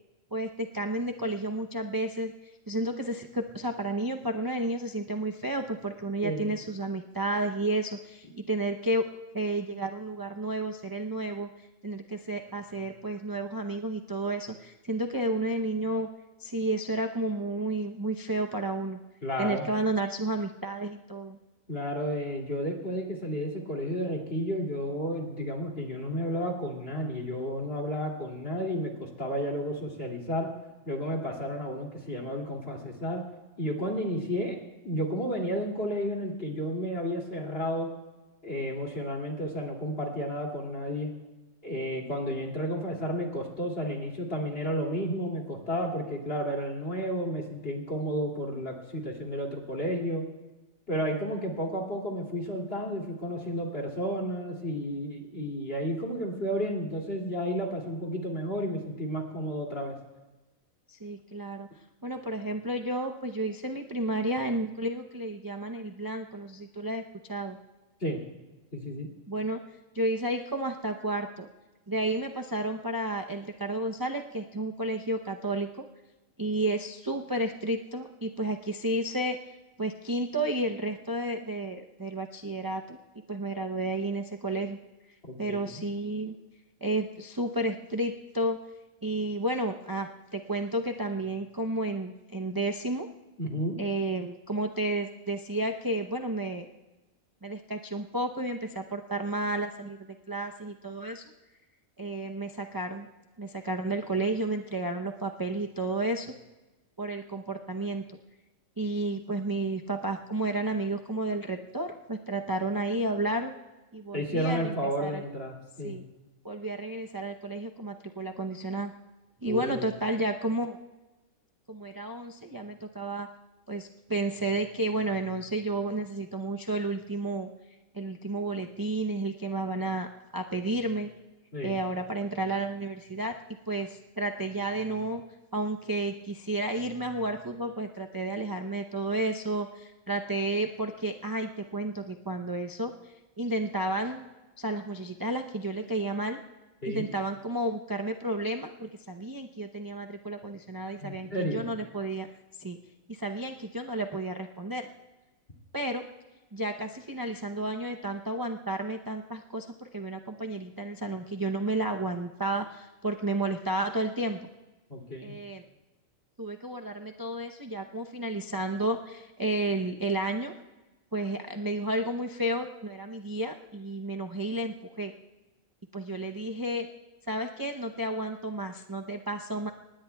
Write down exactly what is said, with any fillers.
pues te cambien de colegio muchas veces. Yo siento que, se, que, o sea, para niños, para uno de niños se siente muy feo, pues porque uno ya tiene Sí, sus amistades y eso, y tener que eh, llegar a un lugar nuevo, ser el nuevo, tener que ser- hacer pues nuevos amigos y todo eso. Siento que de uno de niño, sí, eso era como muy, muy feo para uno, tener que claro. abandonar sus amistades y todo. Claro, eh, yo después de que salí de ese colegio de Requillo, yo, digamos que yo no me hablaba con nadie, yo no hablaba con nadie y me costaba ya luego socializar. Luego me pasaron a uno que se llama el Confacesar. Y yo cuando inicié, yo como venía de un colegio en el que yo me había cerrado eh, emocionalmente, o sea, no compartía nada con nadie. Eh, cuando yo entré al Confacesar me costó, o sea, al inicio también era lo mismo, me costaba porque, claro, era el nuevo, me sentía incómodo por la situación del otro colegio. Pero ahí como que poco a poco me fui soltando y fui conociendo personas y, y ahí como que me fui abriendo. Entonces ya ahí la pasé un poquito mejor y me sentí más cómodo otra vez. Sí, claro. Bueno, por ejemplo, yo, pues yo hice mi primaria en un colegio que le llaman El Blanco, no sé si tú lo has escuchado. Sí, sí, sí, sí. Bueno, yo hice ahí como hasta cuarto. De ahí me pasaron para el Ricardo González, que este es un colegio católico y es súper estricto. Y pues aquí sí hice pues quinto y el resto de, de- del bachillerato y pues me gradué ahí en ese colegio. Ok. Pero sí es súper estricto. Y bueno, ah, te cuento que también como en, en décimo. Ujú. Eh, como te decía que, bueno, me, me descaché un poco y me empecé a portar mal, a salir de clases y todo eso, eh, me sacaron, me sacaron del colegio, me entregaron los papeles y todo eso por el comportamiento. Y pues mis papás, como eran amigos como del rector, pues trataron ahí, hablaron y Te volví hicieron a el favor regresar de al, entrar, sí. sí, volví a regresar al colegio con matrícula condicionada. Y bueno, Uy, total, ya como como era once ya me tocaba, pues pensé de que, bueno, en once yo necesito mucho el último, el último boletín, es el que más van a, a pedirme eh, sí. ahora para entrar a la universidad. Y pues traté ya de no, aunque quisiera irme a jugar fútbol, pues traté de alejarme de todo eso, traté porque, ay, te cuento que cuando eso intentaban, o sea, las muchachitas a las que yo le caía mal, Sí. intentaban como buscarme problemas porque sabían que yo tenía matrícula condicionada y ¿En sabían que yo no les serio? podía, sí, y sabían que yo no le podía responder. Pero ya casi finalizando año de tanto aguantarme tantas cosas porque había una compañerita en el salón que yo no me la aguantaba porque me molestaba todo el tiempo. Ok. eh, Tuve que guardarme todo eso y ya como finalizando el, el año, pues me dijo algo muy feo, no era mi día y me enojé y le empujé. Y pues yo le dije, ¿sabes qué? No te aguanto más, no te paso más.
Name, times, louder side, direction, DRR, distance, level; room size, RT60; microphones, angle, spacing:
voice 1, 0.3-2.3 2.7-9.0 9.3-11.5 11.8-16.1 16.4-19.0 19.4-21.4 60.9-61.7 62.0-67.0 67.3-67.6 69.3-69.6 69.9-71.5 71.9-75.8 76.4-79.4 79.8-83.0 83.3-84.8 85.4-86.3 86.8-88.6 89.0-93.1 93.8-96.7 97.4-100.0 100.3-101.2 102.0-103.1 103.4-106.3 107.0-108.0 108.8-113.5 113.9-114.7 115.0-115.2 115.8-116.0 116.4-118.9 119.4-120.8 121.7-123.3 123.7-127.5 127.9-131.1 131.6-133.4 133.7-135.2 135.5-144.2 144.6-146.4 146.8-152.3 152.6-152.8 153.1-154.9 155.7-156.0 156.5-164.4 165.2-165.6 166.4-170.5 171.1-175.1 175.9-176.9 177.3-179.7, right 2 dB, 25° right, 2 dB, 0.5 m, -31 dB
voice 2, 6.2-6.5 19.2-19.7 21.7-30.5 30.8-33.2 33.6-34.6 34.8-37.9 38.4-41.1 41.6-50.2 50.9-59.9 68.0-68.2 68.7-69.1 85.3-85.9 93.4-93.8 114.1-116.0 119.5-119.8 131.5-131.8 146.8-147.1 151.0-151.7 164.9-165.3, equal, 45° left, 0 dB, 2.9 m, -32 dB
25.0 x 19.5 x 2.3 m, 1.1 s
omnidirectional pair, 1.4 m